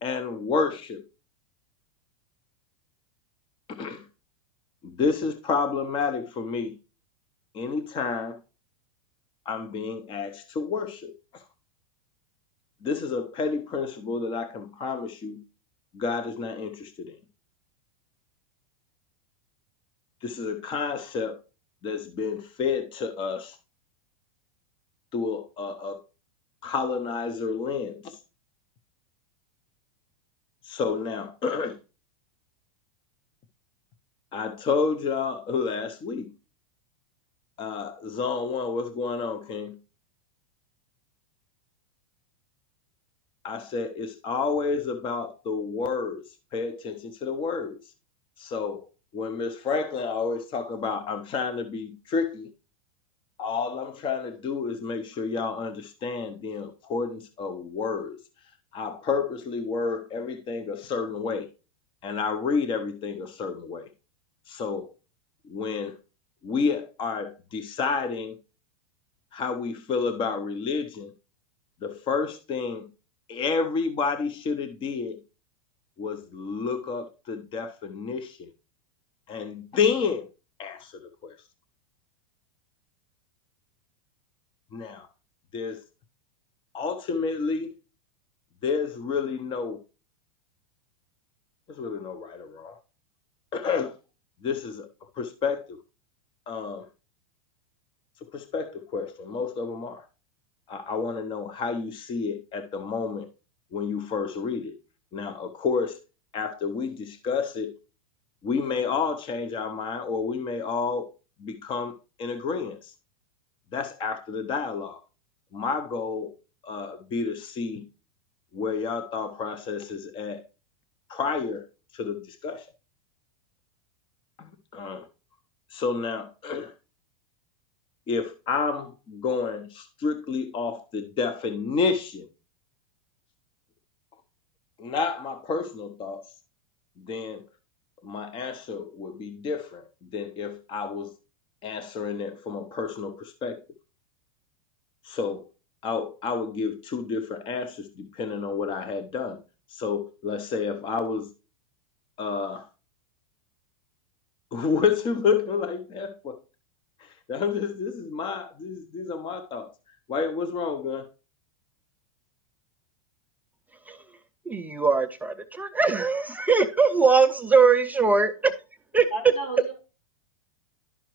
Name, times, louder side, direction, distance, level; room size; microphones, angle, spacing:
voice 1, 0.0-1.0 3.7-4.1 4.8-6.7 7.5-8.4 9.5-11.4 12.8-15.4 15.9-17.1 20.2-21.4 21.8-23.6 25.1-26.0 26.6-28.2 30.6-31.8 34.3-36.3 37.6-39.8 43.4-46.2 46.5-47.9 48.4-48.9 49.1-52.5 53.4-58.2 58.7-61.5 62.0-63.9 64.5-64.9 65.4-65.9 66.4-68.4 69.3-71.1 71.8-72.9 73.3-75.2 76.0-78.5 79.3-80.3 80.6-81.4 84.7-85.1 85.5-85.8 86.7-87.7 88.6-89.8 91.7-92.8 93.5-93.9 94.4-94.9 95.1-95.8 96.5-96.9 98.3-100.0 100.7-103.3 103.7-104.7 105.1-106.0 106.3-107.7 108.4-111.1 111.4-112.9 113.7-115.0 115.5-116.3 116.6-117.8 118.5-120.4 121.1-121.7 121.9-122.7 124.4-125.1 125.7-126.7 128.1-132.3 134.8-136.2 137.0-137.4 138.0-141.1 141.6-143.6 145.0-145.5 145.8-149.4 149.7-151.3 152.2-152.7 154.5-156.4 157.0-159.7 160.1-161.1, left 5 dB, 25° left, 0.7 m, -30 dB
voice 2, 164.5-168.5 168.9-169.1, right 4 dB, 10° right, 0.4 m, -21 dB
voice 3, 169.1-169.8, right 3 dB, 70° left, 4.3 m, -32 dB
11.0 x 5.7 x 3.0 m
supercardioid pair, 135°, 19 cm